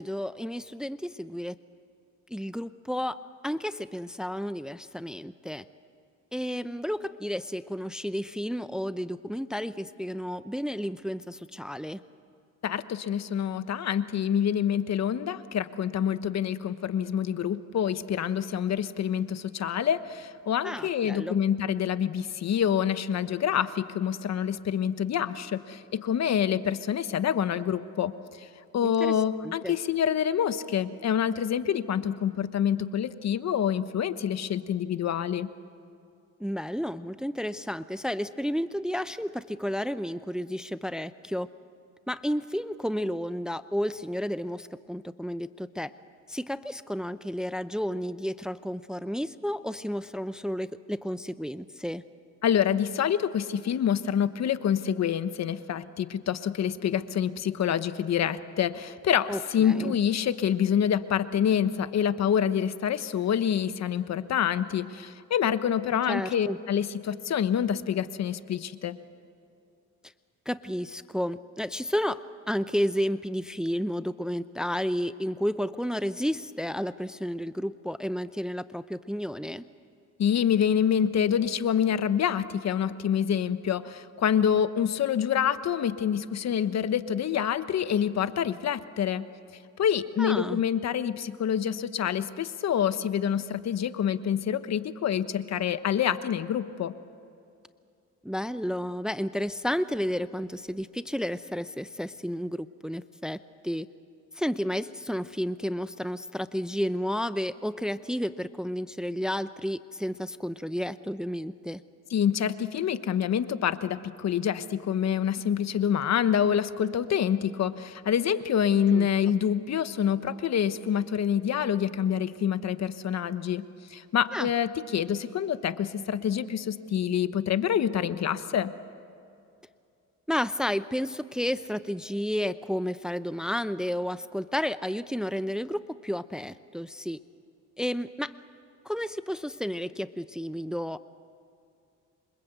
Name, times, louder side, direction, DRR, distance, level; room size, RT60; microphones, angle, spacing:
voice 1, 0.0-1.5 2.3-3.2 3.4-5.6 6.3-12.0 20.6-21.4 28.8-29.2 29.4-29.8 36.4-41.5 42.1-45.9 46.3-52.0 59.3-59.9 66.1-66.6 70.5-72.2 72.5-79.6 90.2-90.6 98.2-103.4 103.6-103.9 104.3-111.8 118.9-119.1 124.3-124.5 130.3-137.2 137.8-138.3 138.8-141.0, equal, ahead, 13 dB, 0.7 m, -31 dB
voice 2, 12.6-28.1 28.7-35.5 52.4-69.0 80.2-89.3 89.8-97.0 112.1-123.6 123.9-128.7, left 9 dB, 60° left, 12 dB, 1.2 m, -27 dB
27.5 x 25.0 x 8.1 m, 2.5 s
cardioid pair, 90°, 30 cm